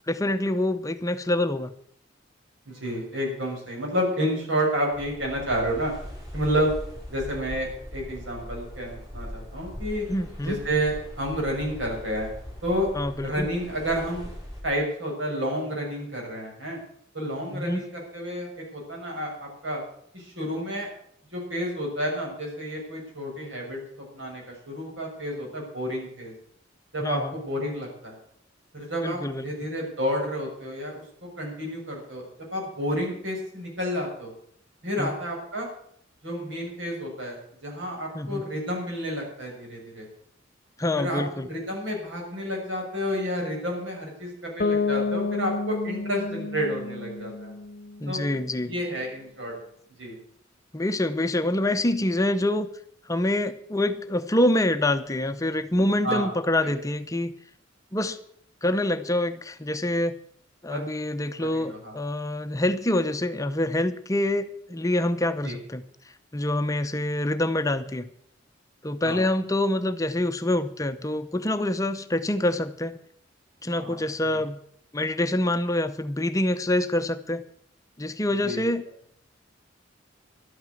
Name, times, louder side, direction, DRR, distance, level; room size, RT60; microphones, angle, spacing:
voice 1, 0.1-1.7 10.1-10.7 12.9-13.5 17.5-17.8 27.0-27.4 29.0-29.5 35.0-35.1 38.1-38.4 40.8-41.5 48.0-48.7 50.7-52.7 53.1-57.3 57.9-58.2 58.6-60.2 60.6-65.8 66.3-68.1 68.8-73.0 73.6-74.6 74.9-77.4 78.0-78.8, left 1 dB, 20° left, 9 dB, 0.7 m, -26 dB
voice 2, 2.7-5.9 6.3-6.7 7.1-10.0 10.4-12.3 12.6-12.9 13.2-14.3 14.6-16.8 17.1-19.8 20.1-20.9 21.3-23.8 24.1-26.3 26.9-28.2 28.7-31.0 31.4-32.2 32.5-34.3 34.8-35.7 36.2-40.1 41.0-47.5 48.1-48.2 48.6-49.5 50.0-50.2 56.0-56.3 56.6-56.7 60.7-60.8 61.4-62.0 65.4-65.6 69.0-69.2 73.8-74.4 78.4-78.6, equal, 75° right, 0 dB, 6.5 m, -30 dB
sound 1, 4.9-14.6, equal, 20° right, 4.6 m, -40 dB
Bass guitar, 44.6-48.5, left 4 dB, 50° left, 0.9 m, -30 dB
12.0 x 9.1 x 9.4 m, 0.66 s
head